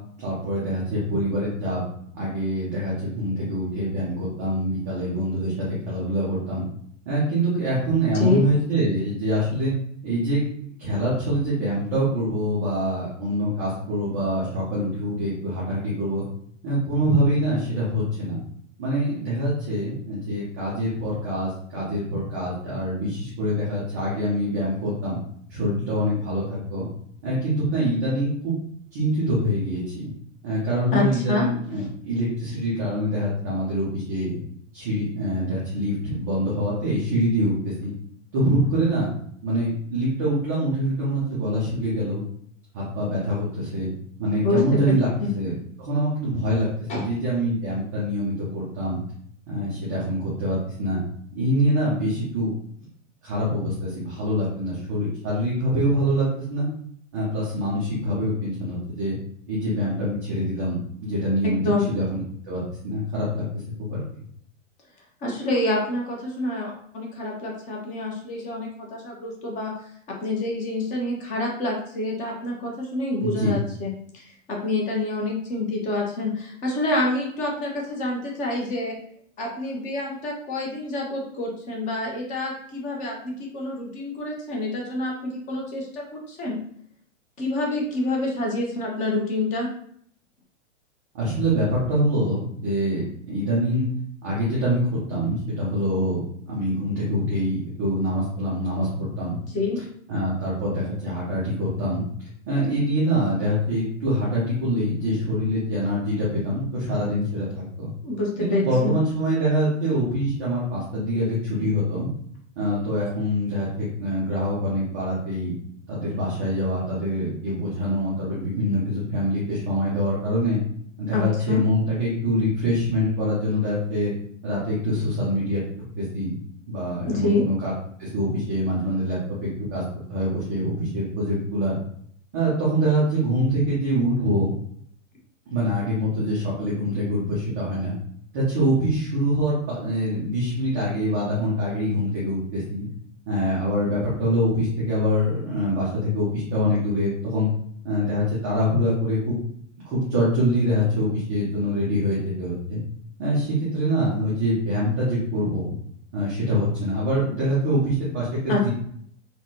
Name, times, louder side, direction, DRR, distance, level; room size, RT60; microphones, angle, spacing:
voice 1, 0.2-1.8 2.1-6.6 7.1-9.7 10.0-10.4 10.8-16.2 16.6-18.4 18.8-25.2 25.5-26.9 27.2-28.5 28.9-30.1 30.4-34.4 34.7-37.9 38.3-39.1 39.4-42.2 42.7-43.9 44.2-45.1 45.3-45.5 45.8-49.0 49.5-51.0 51.3-52.5 53.2-56.7 57.1-59.1 59.5-61.6 61.9-62.2 62.5-63.4 63.8-64.0 73.2-73.6 91.1-93.9 94.2-99.4 100.1-102.1 102.5-107.9 108.4-112.1 112.6-115.5 115.9-120.6 121.0-124.1 124.4-125.6 126.0-126.3 126.7-127.7 128.0-129.8 130.1-131.8 132.3-134.5 135.5-137.9 138.3-142.9 143.3-147.5 147.8-149.4 149.7-152.8 153.2-155.7 156.1-158.7, equal, 15° right, -7 dB, 0.3 m, -25 dB
voice 2, 30.9-31.5 44.4-44.6 45.2-45.3 46.9-47.1 61.6-61.9 65.2-69.7 70.2-78.9 79.4-86.6 87.4-89.7 99.5-99.8 108.0-108.9 121.1-121.6 127.0-127.4 158.5-158.7, left 2 dB, 20° left, -1 dB, 0.6 m, -27 dB
3.5 x 2.1 x 2.6 m, 0.64 s
figure-of-eight pair, 100°, 38 cm